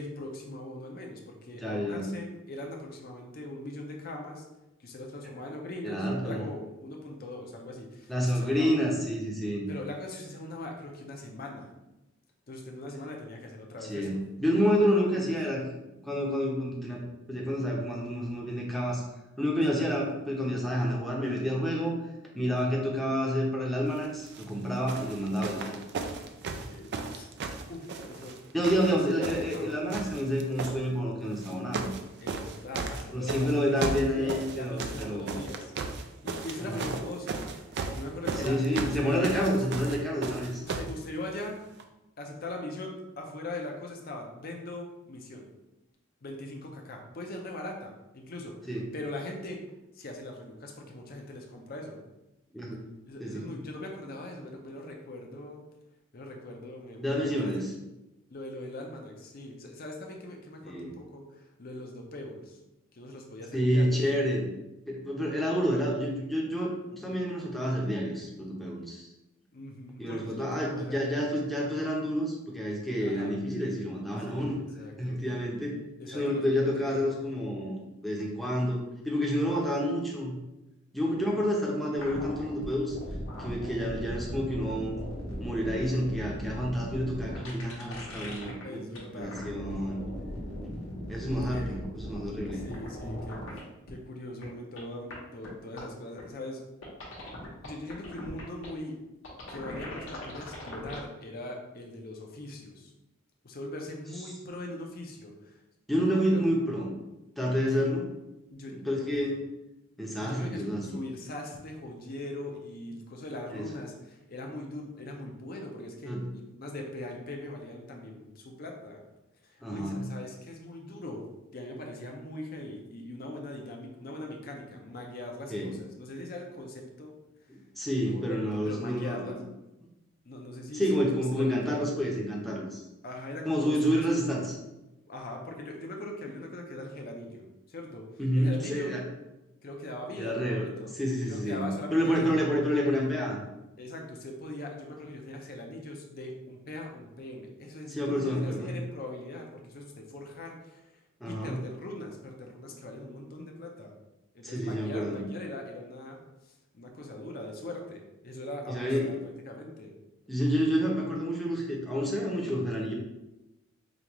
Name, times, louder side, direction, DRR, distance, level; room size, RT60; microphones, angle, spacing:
voice 1, 0.0-4.4 4.8-8.7 9.7-11.7 12.5-14.2 15.1-15.3 19.7-19.8 22.7-22.8 25.7-25.8 26.4-27.3 27.7-28.4 28.8-29.0 29.5-29.8 32.2-35.7 36.2-39.6 40.6-41.6 42.2-45.4 46.2-49.6 49.9-52.0 53.1-55.6 56.1-57.5 58.3-62.6 62.9-64.0 65.2-65.3 67.0-67.1 69.5-71.3 73.0-73.3 74.3-75.2 76.0-77.0 81.1-81.4 88.2-89.4 91.5-91.8 92.5-93.4 93.9-96.6 97.6-99.0 99.5-102.9 103.4-105.6 106.3-106.4 107.5-107.9 108.5-109.3 110.2-119.0 119.5-121.2 121.5-127.1 128.1-129.4 130.2-131.8 133.0-134.1 135.1-138.1 138.3-138.9 139.6-140.9 141.3-142.3 143.8-150.8 151.3-153.9 154.3-159.9, left 1 dB, 45° left, 2 dB, 0.6 m, -41 dB
voice 2, 1.5-2.1 5.8-6.4 8.1-9.6 13.9-15.7 16.1-17.0 17.3-19.0 19.4-22.0 22.3-25.7 28.5-31.9 33.1-35.3 36.6-36.9 38.4-40.6 48.7-48.9 52.5-52.8 53.2-53.5 57.0-57.7 60.6-60.9 63.5-64.5 64.9-69.1 70.0-74.6 75.0-75.8 76.1-78.8 79.0-80.4 80.9-83.0 83.4-85.0 85.4-88.8 89.1-90.0 91.1-92.6 105.9-106.9 107.4-108.1 108.7-109.4 110.0-111.0 113.5-113.6 116.1-116.2 119.6-120.0 125.5-125.7 127.5-129.3 130.7-132.8 133.4-134.6 138.2-139.0 140.2-140.7 140.9-143.4 147.9-148.8 151.2-151.6 154.4-155.2 158.7-159.1 160.3-162.9, equal, ahead, -3 dB, 0.7 m, -29 dB
Grass Footsteps, 24.2-24.5 24.9-28.4 28.6-29.6 29.9-30.8 31.4-32.0 32.3-41.0 41.8-41.9, right 4 dB, 50° right, 0.4 m, -35 dB
sound 1, 81.9-88.6 88.9-93.6 93.9-94.0 94.4-94.5 94.8-94.9 95.1-95.2 95.4-95.5 95.8-95.9 96.2-96.3 96.8-98.7 99.2-101.0, left 1 dB, 60° left, 1.1 m, -38 dB
5.1 x 2.4 x 3.0 m, 0.97 s
head